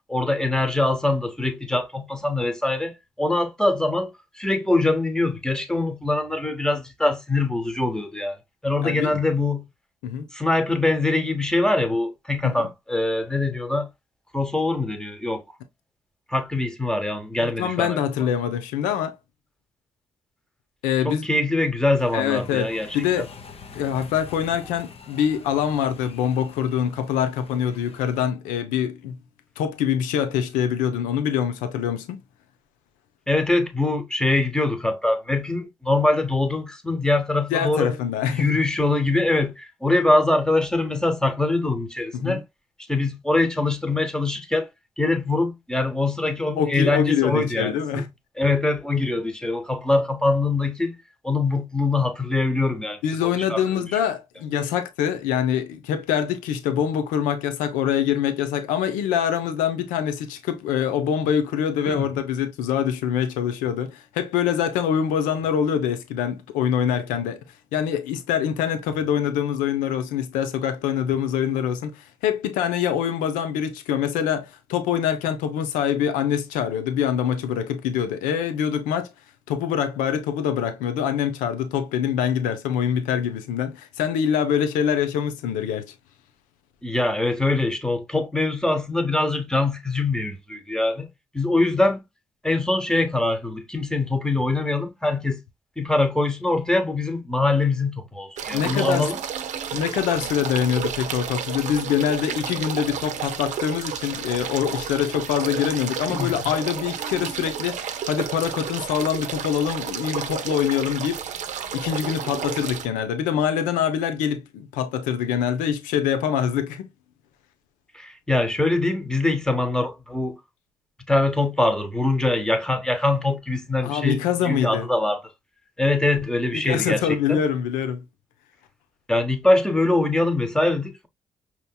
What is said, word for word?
Orada enerji alsan da sürekli can toplasan da vesaire. Ona attığı zaman sürekli o canın iniyordu. Gerçekten onu kullananlar böyle birazcık daha sinir bozucu oluyordu yani. Ben orada Yani bir genelde bu Hı hı. sniper benzeri gibi bir şey var ya, bu tek atan e, ne deniyor ona? Crossover mı deniyor? Yok. Farklı bir ismi var ya. Gelmedi Tam şu an ben de aklıma. hatırlayamadım şimdi ama e, Çok biz keyifli ve güzel evet zamanlardı ya evet. Bir gerçekten. de e, Half-Life oynarken bir alan vardı. Bomba kurduğun, kapılar kapanıyordu. Yukarıdan e, bir top gibi bir şey ateşleyebiliyordun. Onu biliyor musun, hatırlıyor musun? Evet evet, bu şeye gidiyorduk hatta. Map'in normalde doğduğun kısmın diğer tarafına Diğer doğru tarafında. bir yürüyüş yolu gibi. Evet. Oraya bazı arkadaşlarım mesela saklanıyordu onun Hı hı. içerisine. İşte biz orayı çalıştırmaya çalışırken gelip vurup, yani o sıraki onun O, gir- o eğlencesi giriyordu oydu içeri yani. değil mi? Evet evet, o giriyordu içeri. O kapılar kapandığındaki onun mutluluğunu hatırlayabiliyorum yani. Biz Biz onu çıkardığını oynadığımızda düşünürken. yasaktı. Yani hep derdik ki işte bomba kurmak yasak, oraya girmek yasak. Ama illa aramızdan bir tanesi çıkıp e, o bombayı kuruyordu ve orada bizi tuzağa düşürmeye çalışıyordu. Hep böyle zaten oyun bozanlar oluyordu eskiden oyun oynarken de. Yani ister internet kafede oynadığımız oyunlar olsun, ister sokakta oynadığımız oyunlar olsun. Hep bir tane ya oyun bozan biri çıkıyor. Mesela top oynarken topun sahibi annesi çağırıyordu. Bir anda maçı bırakıp gidiyordu. E diyorduk maç. Topu bırak bari, topu da bırakmıyordu. Annem çağırdı, top benim, ben gidersem oyun biter gibisinden. Sen de illa böyle şeyler yaşamışsındır gerçi. Ya evet, öyle işte o top mevzusu aslında birazcık can sıkıcı bir mevzuydu yani. Biz o yüzden en son şeye karar kıldık. Kimsenin topuyla oynamayalım. Herkes bir para koysun ortaya. Bu bizim mahallemizin topu olsun. Yani Ne bunu kadar alalım. ne kadar süre dayanıyordu peki o top size? Biz genelde iki günde bir top patlattığımız için e, o işlere çok fazla giremiyorduk. Ama böyle ayda bir iki kere sürekli hadi para katın, sağlam bir top alalım, iyi bir topla oynayalım deyip ikinci günü patlatırdık genelde. Bir de mahalleden abiler gelip patlatırdı genelde. Hiçbir şey de yapamazdık. Ya şöyle diyeyim, bizde ilk zamanlar bu bir tane top vardır. Vurunca yakan, yakan top gibisinden bir Aa, şey Mikaza gibi bir adı mıydı? da vardır. Evet evet, öyle bir şeydi Mikasa, tamam, gerçekten. biliyorum biliyorum. Yani ilk başta böyle oynayalım vesaire dedik.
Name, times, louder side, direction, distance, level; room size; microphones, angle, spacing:
voice 1, 0.1-4.1 4.4-8.4 8.6-9.6 10.3-13.9 14.3-15.4 16.3-18.0 21.0-23.2 33.3-37.9 38.3-42.4 42.9-44.7 45.0-48.1 48.4-51.0 51.2-53.9 61.9-62.1 86.8-91.1 91.3-92.0 92.4-95.4 95.8-99.2 106.1-106.4 117.9-120.4 121.1-125.2 125.8-127.4 129.1-131.1, left 2 dB, 5° left, 1.1 m, -23 dB
voice 2, 8.8-9.1 10.0-10.3 12.4-12.7 17.4-19.2 20.8-21.3 22.1-22.7 22.9-23.3 23.7-29.2 29.6-32.2 37.5-38.5 42.1-42.4 46.6-48.1 53.0-67.4 67.7-79.1 79.5-85.9 98.5-99.1 99.7-111.2 111.7-116.9 123.8-124.9 126.5-128.0, left 9 dB, 80° left, 0.6 m, -24 dB
sound 1, 22.0-28.3, left 5 dB, 50° left, 0.8 m, -45 dB
sound 2, 98.4-112.9, right 8 dB, 65° right, 0.6 m, -31 dB
5.3 x 2.9 x 2.2 m
hypercardioid pair, 45°, 13 cm